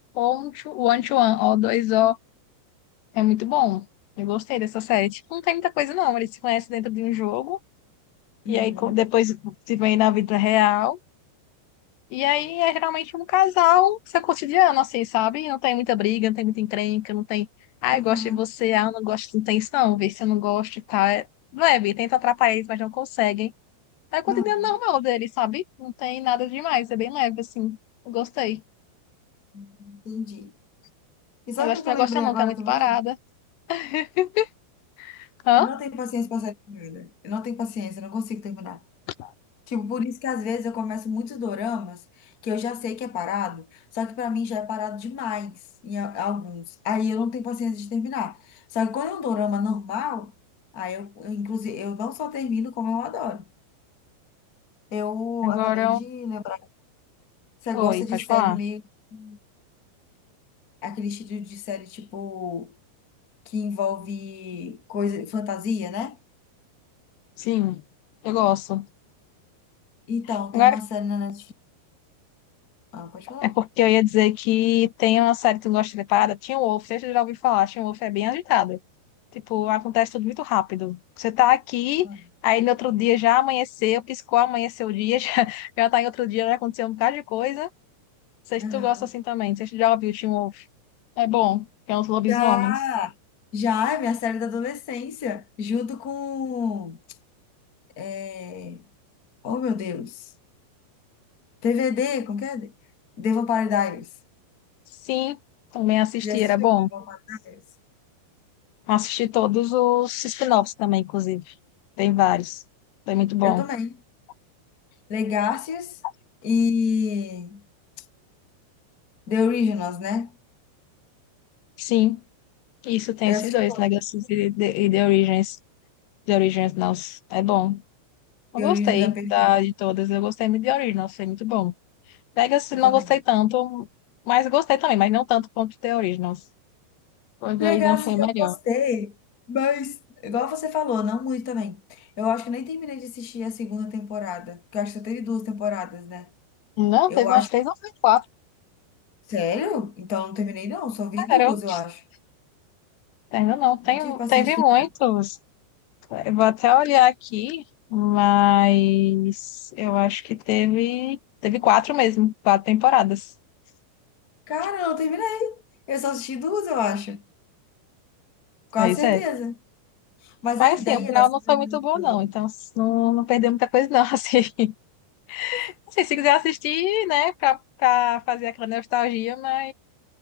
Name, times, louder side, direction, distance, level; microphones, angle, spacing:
voice 1, 0.2-2.2 3.1-3.9 4.2-7.6 8.5-11.0 12.1-17.5 17.8-21.2 21.5-23.5 24.1-27.8 28.1-28.6 31.6-33.2 33.7-34.5 35.0-35.2 35.5-35.7 39.2-39.3 55.4-56.0 57.7-58.6 67.4-67.8 68.2-68.9 70.5-70.8 73.4-78.8 79.5-82.1 82.4-87.7 88.5-90.6 91.2-92.8 105.1-105.4 105.7-106.9 108.9-111.4 112.0-112.6 113.1-113.7 121.8-122.2 122.8-125.6 126.3-127.8 128.5-131.7 132.4-133.9 134.3-136.4 137.4-138.5 146.8-147.7 148.0-148.2 151.2-151.8 153.3-155.4 156.1-157.6 157.9-163.3 168.8-169.2 170.6-174.7 175.3-179.7, left 15 dB, 80° left, 3.1 m, -22 dB
voice 2, 8.4-9.0 17.9-18.4 24.3-24.7 29.5-30.5 31.5-33.0 35.6-38.8 39.7-42.0 42.4-45.6 45.8-50.3 50.7-53.4 54.9-56.6 57.6-58.8 59.1-59.4 60.8-62.7 63.4-66.2 70.1-71.5 72.9-73.5 82.0-82.2 88.6-89.1 92.3-93.1 93.5-97.0 98.0-98.8 99.4-100.3 101.6-102.7 103.2-104.1 106.2-107.6 113.4-113.9 115.1-116.0 116.4-117.6 119.3-120.3 123.3-123.8 128.6-129.5 132.7-133.1 137.6-139.1 139.5-140.0 140.2-146.3 147.1-147.5 149.3-151.9 153.9-154.5 154.8-154.9 164.5-165.6 165.9-167.2 168.7-169.5 170.2-172.2 175.5-175.7, left 7 dB, 35° left, 1.7 m, -28 dB
omnidirectional pair, 4.9 m